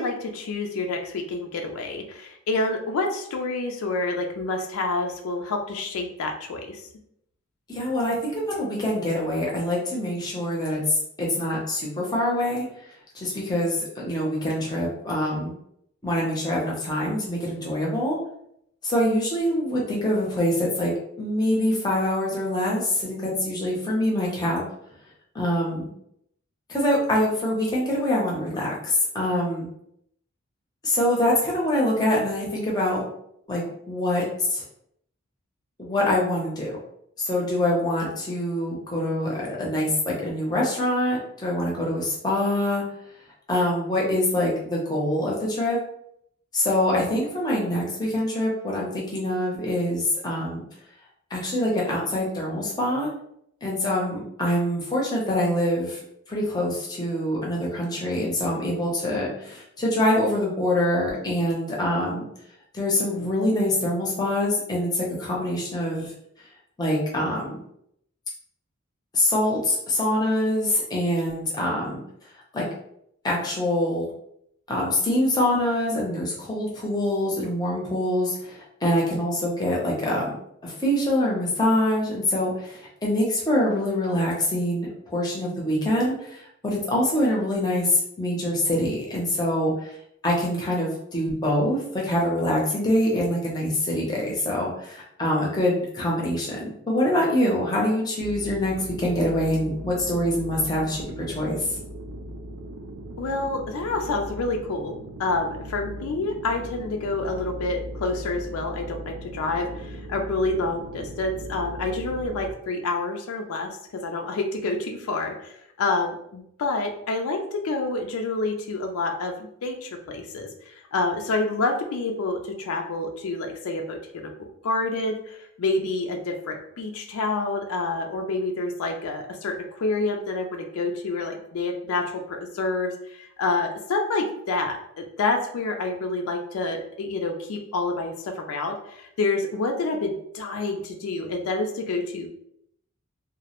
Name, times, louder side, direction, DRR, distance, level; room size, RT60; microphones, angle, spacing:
voice 1, 0.0-6.9 103.2-113.7 114.0-115.5 115.8-142.3, left 3 dB, 90° left, 4 dB, 0.4 m, -28 dB
voice 2, 7.7-12.7 13.1-15.5 16.0-18.2 18.8-20.9 21.2-24.6 25.3-25.9 26.7-29.7 30.8-33.0 33.5-34.6 35.8-36.8 37.3-42.8 43.5-45.8 46.5-50.6 51.3-53.1 53.6-56.0 56.3-62.2 62.7-66.1 66.8-67.6 69.1-72.0 72.5-72.7 73.2-74.1 74.7-80.3 80.6-89.9 90.2-101.6, left 1 dB, 20° left, -4 dB, 0.5 m, -25 dB
sound 1, 98.2-112.5, equal, 75° right, 0.4 m, -38 dB
2.2 x 2.0 x 2.9 m, 0.72 s
head